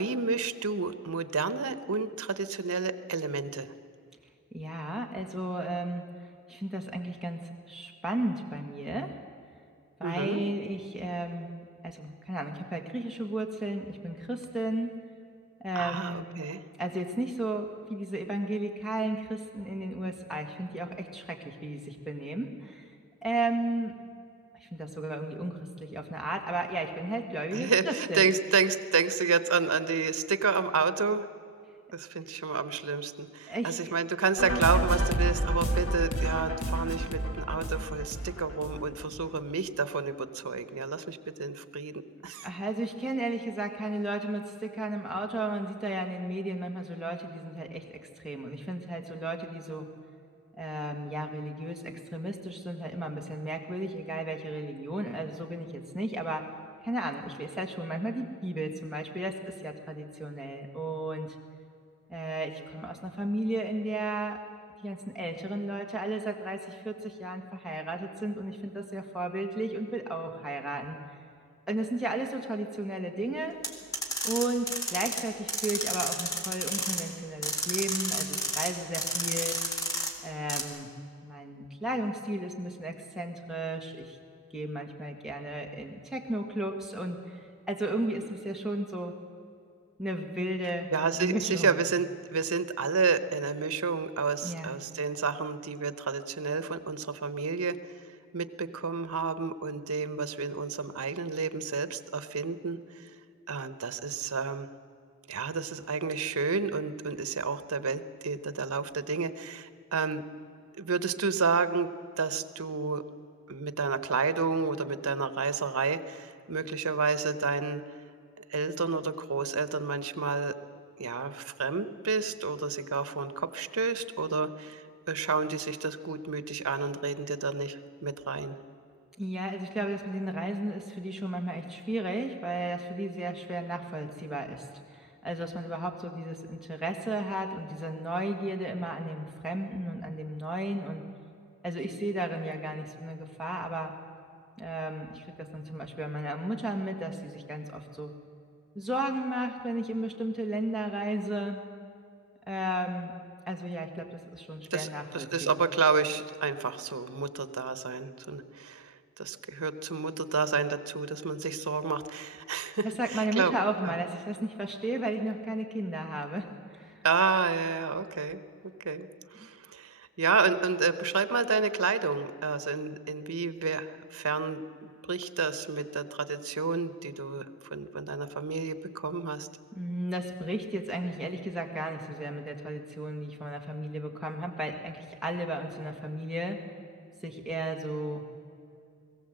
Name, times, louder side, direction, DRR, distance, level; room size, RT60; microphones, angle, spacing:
voice 1, 0.0-3.7 10.0-10.4 15.8-16.6 27.5-31.3 31.9-42.5 90.9-97.8 98.3-103.1 103.5-104.7 105.3-110.2 110.8-111.9 112.2-113.0 113.5-117.8 118.5-120.6 121.0-128.6 154.7-163.5 163.8-163.9 167.0-179.5, right 5 dB, 85° right, 12 dB, 0.9 m, -30 dB
voice 2, 4.5-6.1 6.5-7.4 7.7-9.2 10.0-11.5 11.8-14.9 15.6-16.3 16.8-22.9 23.2-24.0 24.6-28.3 33.5-33.9 42.4-49.9 50.6-56.5 56.8-61.4 62.1-64.4 64.8-71.0 71.7-73.6 74.2-79.6 80.2-80.9 81.2-84.2 84.5-89.2 90.0-91.8 94.4-94.7 129.2-134.7 134.9-141.0 141.6-143.9 144.6-148.1 148.8-151.7 152.5-153.1 153.5-155.6 162.8-167.0 169.4-169.5 179.7-186.6 187.2-188.2, right 1 dB, ahead, 0 dB, 1.8 m, -34 dB
sound 1, 34.4-39.4, right 1 dB, 75° left, 1.9 m, -30 dB
sound 2, 73.6-75.2 75.5-77.0 77.4-78.7 78.9-80.1 80.5-80.6, equal, 15° left, 1.9 m, -31 dB
21.5 x 16.0 x 7.8 m, 2.4 s
head